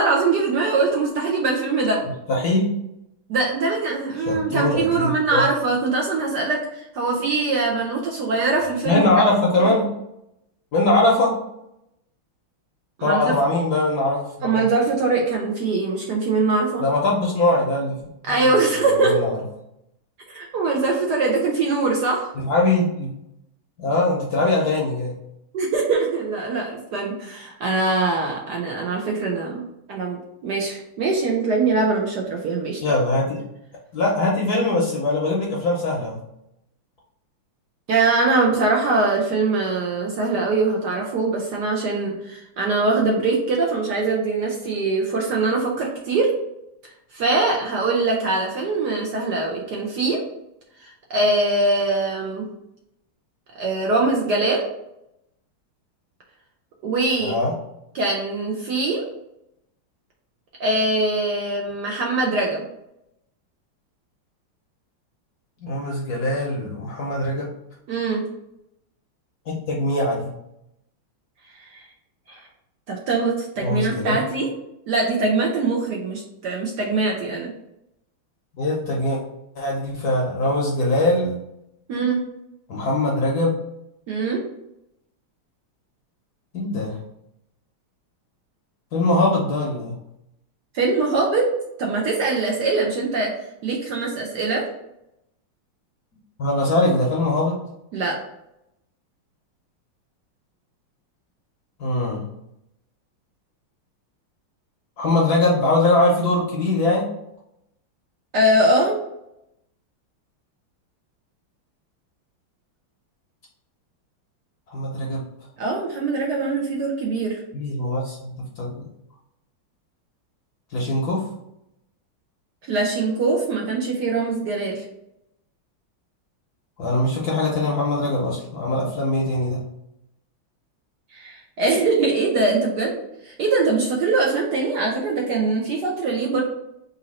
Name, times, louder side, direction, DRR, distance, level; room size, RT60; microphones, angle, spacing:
voice 1, 0.0-2.0 3.3-9.1 9.6-9.7 13.0-13.3 14.4-16.8 18.2-19.2 20.3-22.3 25.5-33.0 37.9-46.3 46.8-50.2 50.8-52.5 53.5-54.6 56.8-57.4 57.9-59.0 60.6-62.6 67.9-68.2 71.7-71.8 72.3-72.4 72.9-74.5 74.9-77.5 81.9-82.2 84.1-84.4 90.7-91.5 91.8-93.3 93.6-94.7 97.9-98.2 108.3-109.0 115.6-117.4 122.7-124.8 131.1-136.4, right 3 dB, 65° right, -1 dB, 1.1 m, -22 dB
voice 2, 2.3-2.8 4.3-5.4 8.9-9.9 10.7-11.3 13.0-14.3 14.5-14.6 16.8-18.0 18.3-18.5 18.9-19.4 22.4-23.1 23.8-25.2 32.8-33.4 33.9-36.2 57.2-57.5 65.6-67.5 69.5-70.3 73.6-74.3 78.6-79.2 79.6-81.4 82.7-83.5 86.5-86.9 88.9-90.0 96.4-97.6 101.8-102.2 105.0-107.1 114.7-115.2 117.5-118.8 120.7-121.3 126.8-129.6, left 2 dB, 60° left, -2 dB, 1.1 m, -21 dB
4.0 x 2.7 x 4.1 m, 0.84 s
omnidirectional pair, 2.3 m